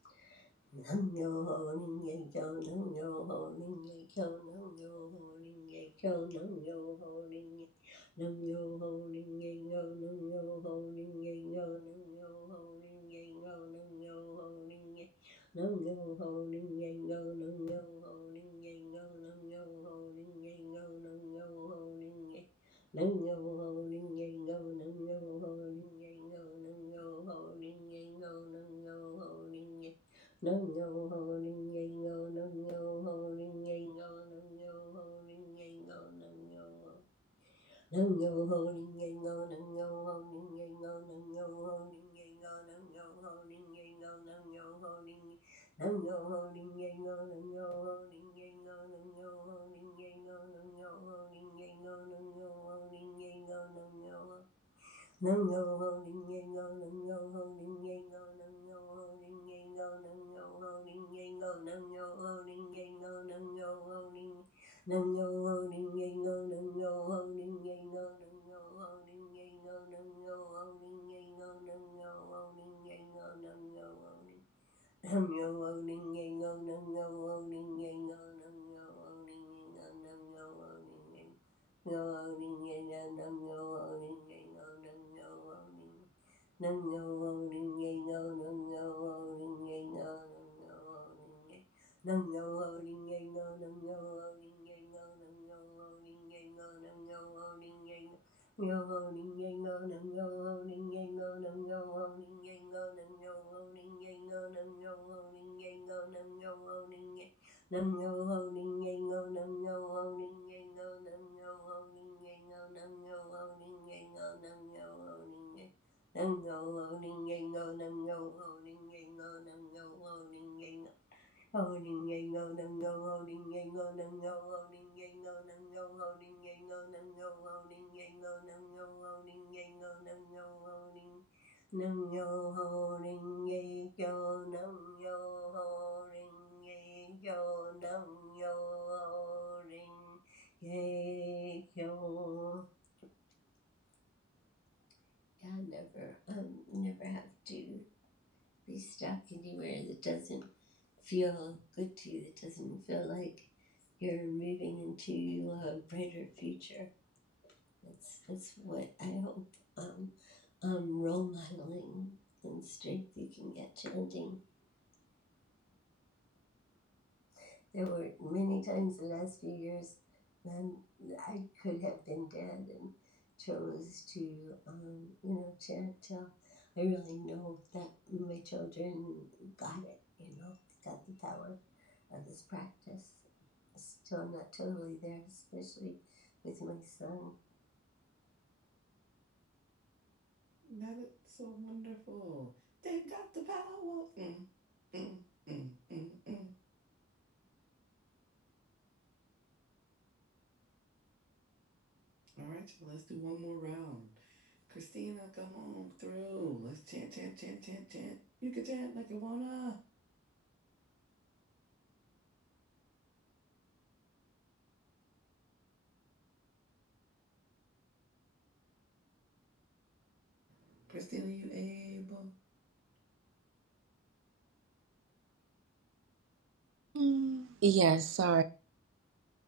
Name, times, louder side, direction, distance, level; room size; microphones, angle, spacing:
voice 1, 0.1-37.1 37.4-54.4 54.8-74.4 75.0-81.3 81.8-98.2 98.6-115.7 116.1-142.7 145.4-147.8 148.7-150.5 151.0-153.3 154.0-156.9 157.8-159.4 159.8-164.4 167.3-169.9 170.4-172.9 173.4-180.6 180.8-183.1 183.7-187.3, left 1 dB, 50° left, 1.6 m, -42 dB
voice 2, 190.6-192.5 192.8-194.4 194.9-195.2 195.5-196.5 202.4-204.1 204.7-208.2 208.4-209.8 220.9-222.3, right 2 dB, 50° right, 1.0 m, -44 dB
voice 3, 226.9-228.4, right 5 dB, 75° right, 0.4 m, -28 dB
6.5 x 2.6 x 2.7 m
head